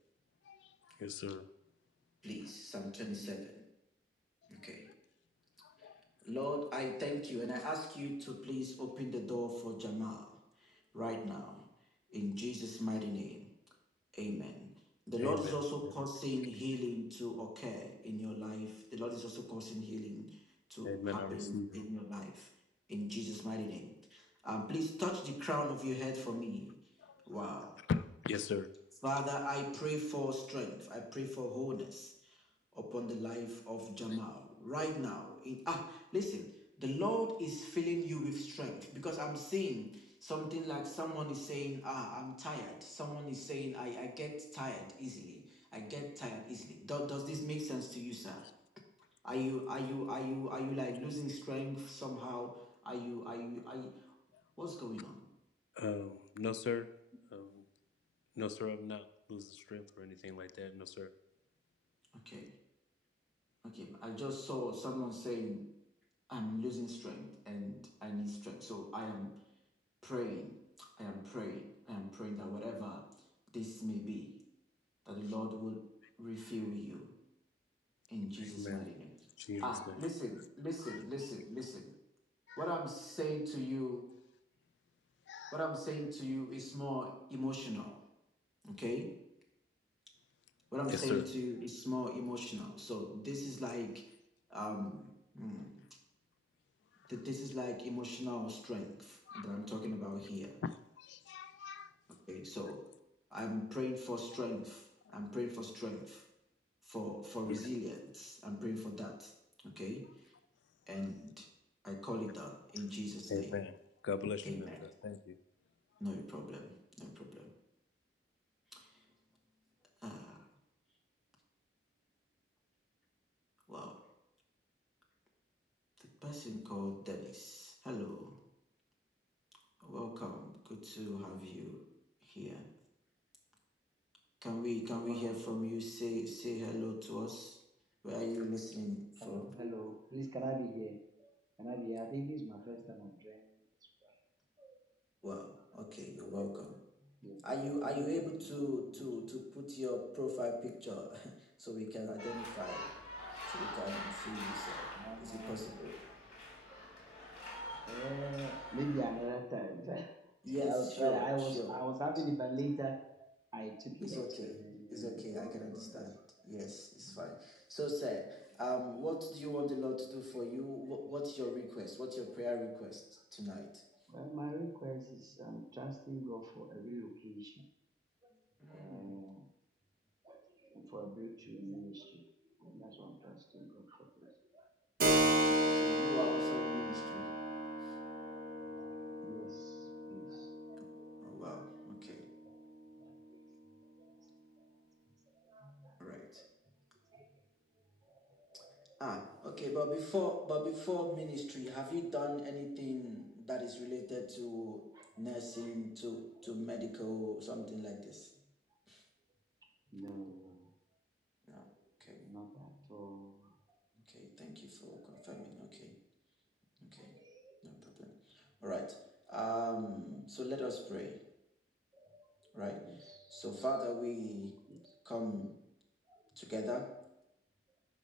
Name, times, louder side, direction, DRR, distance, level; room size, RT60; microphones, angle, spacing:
voice 1, 0.5-1.5 4.6-4.7 5.6-6.0 15.2-15.6 20.8-21.8 27.0-27.3 27.9-28.7 54.6-54.7 55.8-56.9 57.3-57.6 58.4-61.1 78.4-78.9 79.4-80.0 80.8-81.0 82.5-82.7 85.3-85.6 90.9-91.2 95.6-95.7 99.3-99.5 100.6-101.9 105.1-105.2 107.5-107.6 113.3-113.8 114.0-115.4, left 6 dB, 85° left, 15 dB, 0.3 m, -41 dB
voice 2, 2.2-3.6 4.5-4.9 6.2-10.3 10.6-11.7 12.1-13.5 14.1-14.7 15.1-20.4 20.7-22.5 22.9-26.8 27.3-27.8 29.0-32.4 32.7-36.5 36.8-48.5 49.2-54.1 54.6-55.3 62.1-62.5 63.6-65.6 66.3-69.3 70.0-73.0 73.5-74.3 75.1-75.8 76.2-77.1 78.1-79.1 79.6-81.9 82.6-84.1 85.5-88.0 88.6-89.1 90.7-94.0 94.5-95.8 97.1-100.6 102.3-102.8 103.3-106.2 106.8-109.3 109.6-110.3 110.9-111.5 111.8-113.5 114.4-114.8 116.0-117.5 118.7-118.9 120.0-120.4 123.7-123.9 126.0-128.4 129.8-131.8 132.2-132.7 134.4-137.6 138.0-139.5 145.2-146.8 147.4-152.9 153.5-154.9 155.2-156.0 160.4-161.7 164.0-164.6 164.9-173.0 173.3-173.8 178.6-179.2 185.5-187.3 187.8-187.9 191.2-192.3 196.0-196.4 199.0-204.8 205.2-208.3 208.9-209.0 211.5-211.7 212.0-212.2 214.1-215.9 216.8-217.1 217.6-219.0 219.3-221.2 222.5-224.5 225.0-225.6 226.4-226.9, left 1 dB, ahead, -2 dB, 1.2 m, -41 dB
voice 3, 135.1-135.6 139.2-141.3 141.6-143.5 144.0-144.1 144.6-144.8 146.3-146.4 147.2-147.4 147.8-148.1 154.7-155.6 156.5-156.6 157.9-160.1 160.6-166.0 167.1-167.2 174.1-177.5 178.7-179.4 180.2-180.4 180.7-182.3 182.6-184.6 188.3-191.1 191.5-191.6 193.0-193.4 194.0-194.2 194.6-194.7 195.4-196.0 196.4-196.5 197.1-197.3 198.0-199.0 204.9-205.1 205.5-205.7 207.5-207.6 209.9-210.7 212.2-213.5 215.1-215.4 217.0-217.6 221.9-223.4 224.7-225.0 226.1-226.2, right 2 dB, 20° right, 3 dB, 0.5 m, -44 dB
sound 1, 152.2-159.3, left 1 dB, 40° left, 2.5 m, -46 dB
Keyboard (musical), 185.0-193.2, right 1 dB, 55° right, 1.1 m, -35 dB
5.2 x 4.9 x 5.1 m, 0.86 s
head